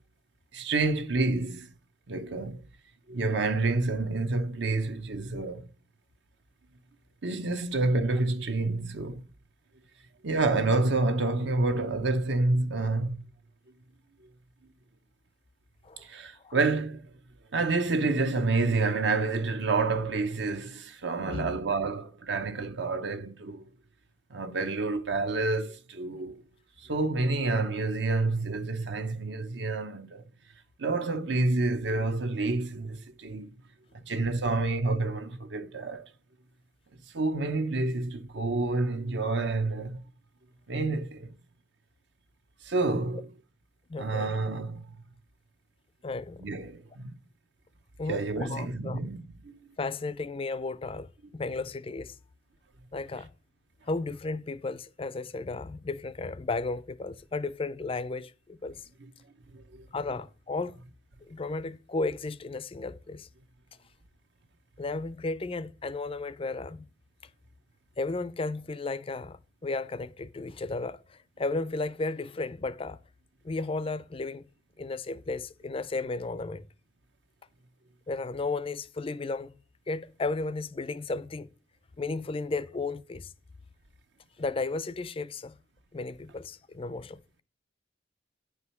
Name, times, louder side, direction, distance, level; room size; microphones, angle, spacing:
voice 1, 0.5-1.7 2.1-2.7 3.1-5.7 7.2-9.2 10.2-13.3 16.0-17.1 17.5-23.6 24.3-26.4 26.8-30.2 30.8-33.5 34.1-36.0 37.1-40.0 40.7-41.4 42.6-43.3 44.0-45.0 46.4-47.1 48.1-49.5 59.5-59.8, right 3 dB, 65° right, 0.8 m, -28 dB
voice 2, 21.3-21.6 26.1-26.2 34.6-34.7 43.9-44.3 46.0-46.5 48.0-49.0 49.8-52.1 52.9-53.3 53.9-58.8 59.9-60.8 61.3-63.3 64.8-66.9 68.0-73.0 73.4-74.5 74.8-76.7 78.1-79.6 79.9-81.5 82.0-83.3 84.4-85.6 85.9-87.4, left 3 dB, 30° left, 0.4 m, -34 dB
10.0 x 4.8 x 5.6 m
head